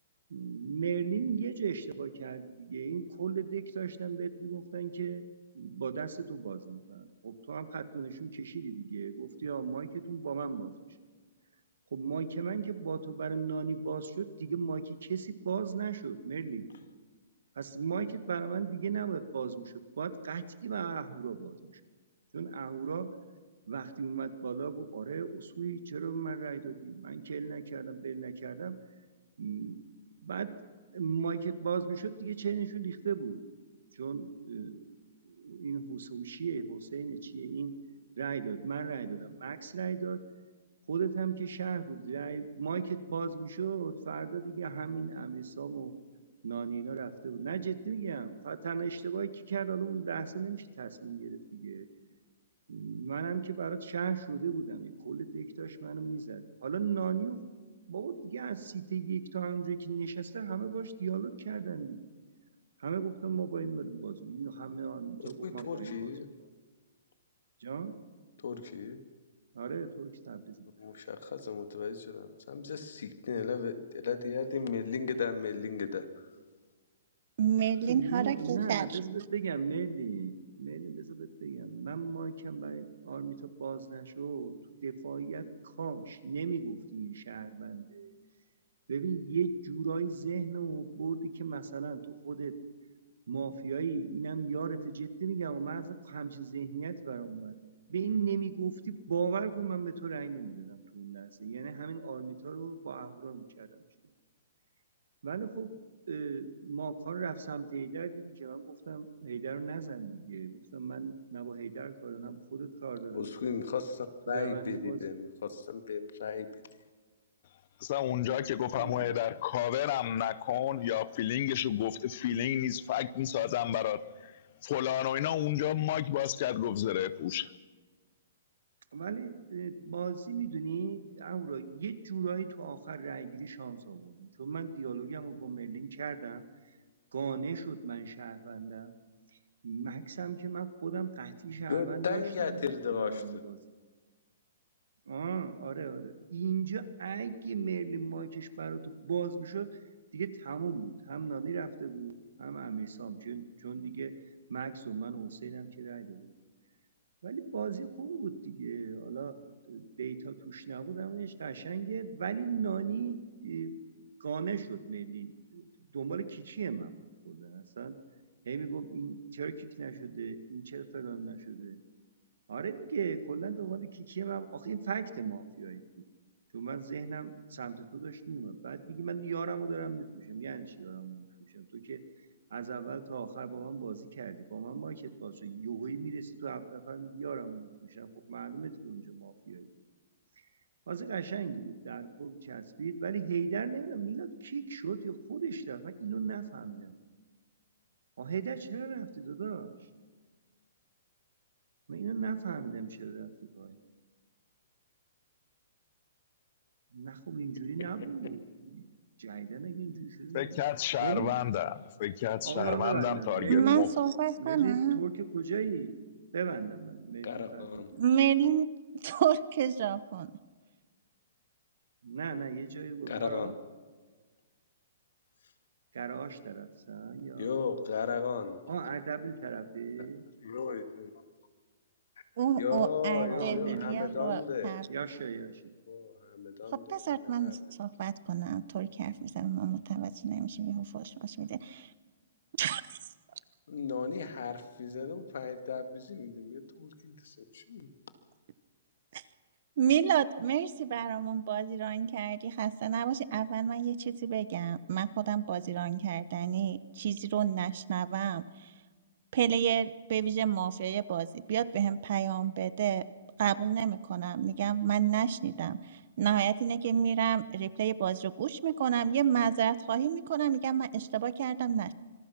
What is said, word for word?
مرلین یه جا اشتباه کرد دیگه. این کل دک داشتن بهت میگفتن که با دستتون بازی میکنن. خب تو هم خط نشون کشیدی دیگه، گفتی آ مایکتون با من باز میشه. خب مایک من که با تو برای نانی باز شد دیگه، مایک کسی باز نشد مرلین. پس مایکت برای من دیگه نباید باز میشد، باید قطعی و اهورا باز میشد. چون اهورا وقتی اومد بالا گفت آره اصولی چرا به من رای دادی؟ من کل نکردم بل نکردم. بعد مایکت باز میشد دیگه چینشون ریخته بود، چون این حسوشیه حسین چیه این رای داد، من رای دادم، مکس رای داد، خودت هم که شهر بود رای. مایکت باز میشد فردا دیگه همین امیرسام و نانی اینا رفته بود. نه جدی میگم، فقط تنها اشتباهی که کرد حالا اون لحظه نمیشه تصمیم گرفت دیگه. منم که برات شهر شده بودم، این کل دک داشت منو میزد. حالا نانی بابا دیگه از سیت یک تا همونجایی که نشسته همه باش دیالوگ کردن دیگه. همه گفتن ما با این بریم بازی. اینو همه آنجا گفتن ترکی جان ترکی آره ترکی تبریزی مشخصه متوجه شدم. Sen bize siktin hele hele diyerdin Merlinge'den Merlinge'den. Merlin hareketler. بذار بگم مرلین مرلین بذار بگم من مایکم برای آرمیتا باز نشد، تو دفاعیت کاش نمیگفتی این شهرونده. ببین یه جورایی ذهنمو بردی که مثلا تو خودت مافیایی، اینم یارت. جدی میگم من اصلا همچین ذهنیت برام اومد. به این نمیگفتی باور کن من به تو رأی نمیدادم تو اون لحظه، یعنی همین آرمیتا رو با اهورا میکردم. ولی خب ماکان رفت سمت هیدر دیدی که من گفتم هیدر رو نزن دیگه. گفتم من نه با هیدر کار دارم خودت کار دارم. اصولی میخواستم رأی بدیدم، میخواستم به رأی بدیدم. اصلا اونجا که گفتم هیدر کاورم نکن یا فیلینگشو گفته فیلینگ نیست فکت میسازم برات فلان و اینا، اونجا مایک باز کرد گفت زره پوش. ولی بازی میدونی اهورا یه جورایی تو آخر رأیگیری شانس آورد، چون من دیالوگم رو با مرلین کردم، قانع شد من شهروندم. مکس هم که من خودم قطعی شهروند داشتم. آه آره آره اینجا اگه مرلین مایکش برات باز میشد دیگه تموم بود، هم نانی رفته بود هم امیرسام، چون دیگه مکس و من و حسین هم که رای دادیم. ولی بازی خوب بود دیگه، حالا دیتا توش نبود همونش قشنگه. ولی نانی قانع شد مرلین، دنبال کیکی من بود بردن اصلا، هی میگفت این چرا کیک نشده، این چرا فلان نشده. آره دیگه کلا دنبال کیکی من. آخه این فکت مافیایی بود، چون من ذهنم سمت تو داشت میومد. بعد دیگه من یارمو دارم میفروشم، یعنی چی یارمو میفروشم؟ تو که از اول تا آخر با من بازی کردی، با من مارکت باز شد، یوهی میرسی تو هفت نفر میگی یارمو میفروشم. خب معلومه تو اونجا مافیایی بود. بازی قشنگی بود، در خوب چسبید. ولی هیدر نمیدونم میلاد کیک شد یا خودش رفت، من اینو نفهمیدم. آ هیدر چرا رفتی داداش؟ من اینو نفهمیدم چرا رفتی پایین. نه خب اینجوری نبود. جایدن اگه اینجوری شد فکرت شهروندم فکرت شهروندم تارگت من صحبت کنم. ترک کجایی؟ ببندم مرلین ترک ژاپن. نه نه یه جایی بود قرقان قراش طرفسن یا یو قرقان آه اردبیل طرفی اوه اوه اردبیل یاشه یاشه. خب بذارت من صحبت کنم. ترک حرف میزنم ما متوجه نمیشیم، یه فوش باش میده. نانی حرف میزنم پنج تبریزی میده یه ترکی دستم چی؟ میلاد مرسی برامون بازی ران کردی، خسته نباشی. اول من یه چیزی بگم، من خودم بازی ران کردنی چیزی رو نشنوم پلیر به ویژه مافیای بازی بیاد به هم پیام بده قبول نمی کنم، میگم من نشنیدم. نهایت اینه که میرم ریپلی بازی رو گوش میکنم، یه معذرت خواهی میکنم، میگم من اشتباه کردم، نه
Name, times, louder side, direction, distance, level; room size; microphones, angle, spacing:
voice 1, 0.3-5.3 5.5-10.7 11.9-16.7 17.6-21.7 22.3-23.2 23.7-28.8 29.4-29.8 30.2-30.6 30.9-33.4 33.9-34.9 35.2-37.7 38.2-40.2 40.9-45.9 46.4-51.9 52.7-57.4 57.9-62.0 62.8-66.1 67.6-68.0 69.5-70.7 77.9-84.5 84.8-88.1 88.9-92.6 93.3-97.6 97.9-103.8 105.2-105.8 106.1-113.3 114.3-115.0 118.8-119.1 128.9-136.4 137.1-138.9 139.6-143.6 145.1-149.8 150.1-154.2 154.5-156.3 157.2-159.3 159.6-163.8 164.2-165.6 165.9-168.0 168.5-171.8 172.5-176.0 176.5-181.3 181.5-182.0 182.5-189.7 190.9-196.9 198.2-199.7 201.9-203.3 203.6-203.8 206.9-208.9 209.2-210.6 211.0-211.4 212.4-213.8 214.4-215.9 216.3-217.8 222.0-223.5 225.9-227.5 228.7-230.2 233.3-234.2 234.9-235.6, right 6 dB, 90° right, 1.9 m, -36 dB
voice 2, 65.4-66.3 68.4-69.0 70.8-76.3 113.1-116.5 141.7-143.4 217.2-217.9 223.1-223.6 227.4-228.6 230.4-231.1 232.6-234.8 235.9-237.6 243.7-247.9, left 6 dB, 75° left, 2.1 m, -35 dB
voice 3, 77.4-78.9 213.5-215.0 218.0-218.7 219.0-220.3 232.4-234.9 236.7-241.0 241.4-241.5 242.6-242.8 249.1-249.2 249.8-258.4 259.3-263.1 263.4-271.9, right 9 dB, 45° right, 0.8 m, -29 dB
voice 4, 117.8-124.3 124.6-127.5 210.3-213.9, left 11 dB, 35° left, 0.6 m, -31 dB
26.0 x 21.0 x 5.9 m
hypercardioid pair, 175°, 0 cm